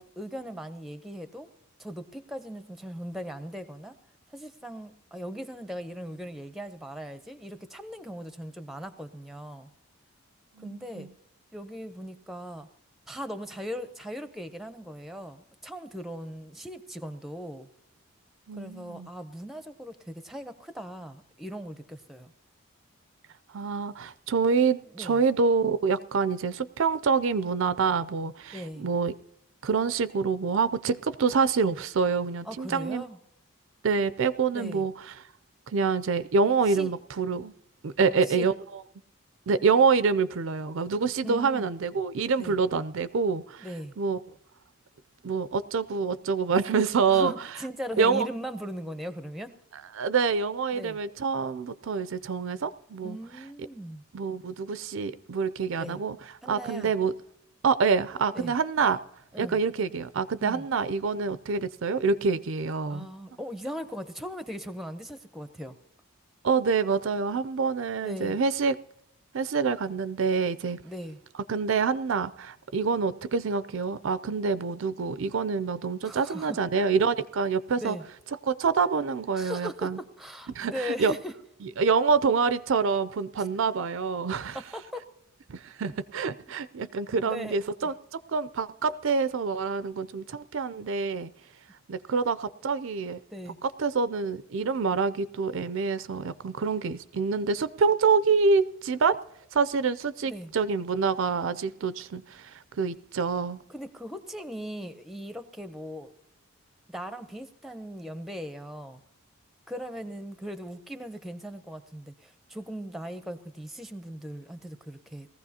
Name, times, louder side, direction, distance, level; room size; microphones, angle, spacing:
voice 1, 0.0-1.5 1.8-4.0 4.3-9.7 10.6-11.1 11.5-12.7 13.1-17.7 18.6-22.3 24.9-25.2 28.5-28.9 32.4-33.2 34.5-34.9 36.7-36.9 38.0-38.5 41.2-41.7 42.4-42.6 43.6-44.0 47.1-49.5 50.7-51.0 53.0-54.0 55.8-56.0 56.4-56.9 58.3-58.5 59.3-59.6 60.4-60.7 62.9-65.8 68.0-68.4 70.8-71.2 76.0-76.6 77.7-78.0 79.3-81.3 83.4-83.5 84.5-85.0 87.2-87.9 93.3-93.6 100.2-100.5 103.7-106.1 106.9-109.0 109.7-115.3, equal, ahead, 0.6 m, -39 dB
voice 2, 10.6-11.1 18.5-19.1 23.5-29.1 29.6-33.0 33.8-34.9 35.7-37.5 37.8-38.5 39.5-43.7 44.0-44.2 45.2-47.3 48.0-48.3 49.7-53.2 54.1-56.2 56.5-57.1 57.6-59.0 59.4-63.1 66.4-68.7 69.3-70.8 71.5-78.0 78.5-80.0 80.5-81.1 81.8-84.6 85.5-87.9 88.3-91.3 91.9-93.2 93.6-99.2 99.5-103.6, right 5 dB, 60° right, 0.4 m, -26 dB
19.5 x 14.5 x 2.8 m
head